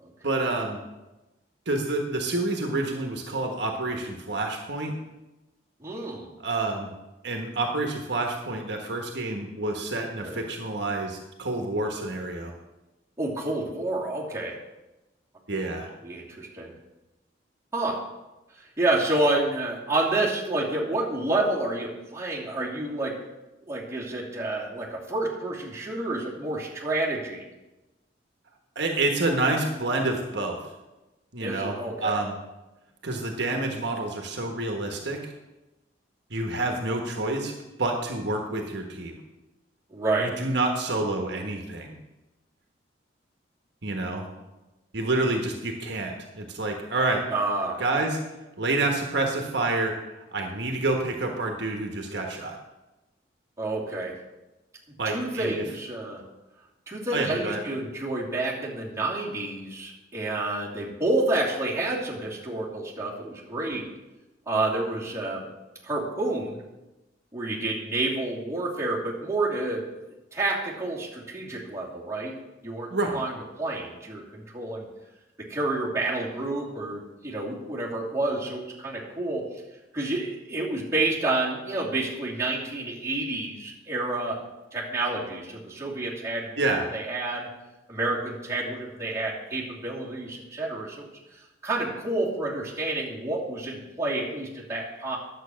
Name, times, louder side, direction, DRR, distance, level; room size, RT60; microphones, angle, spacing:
voice 1, 0.2-0.8 1.7-4.9 6.4-6.9 7.2-12.5 15.5-15.9 28.7-30.6 31.3-32.3 33.0-35.2 36.3-37.5 37.8-39.1 40.1-41.9 43.8-44.2 44.9-47.2 47.8-48.2 48.6-49.9 50.3-52.6 55.0-55.6 57.1-57.6 72.9-73.2 86.6-86.9, right 2 dB, 65° right, 2 dB, 1.4 m, -28 dB
voice 2, 5.8-6.3 10.2-10.4 13.2-14.6 15.5-16.7 17.7-18.0 18.5-23.2 23.6-27.5 31.4-32.2 39.9-40.4 47.3-47.8 53.6-54.1 55.0-56.2 56.9-63.9 64.5-65.5 65.8-66.6 67.3-69.8 70.3-72.3 72.6-74.9 75.4-79.5 79.9-84.4 84.7-87.5 87.9-95.2, right 2 dB, 15° right, -5 dB, 2.7 m, -29 dB
11.0 x 7.8 x 6.3 m, 1.0 s
head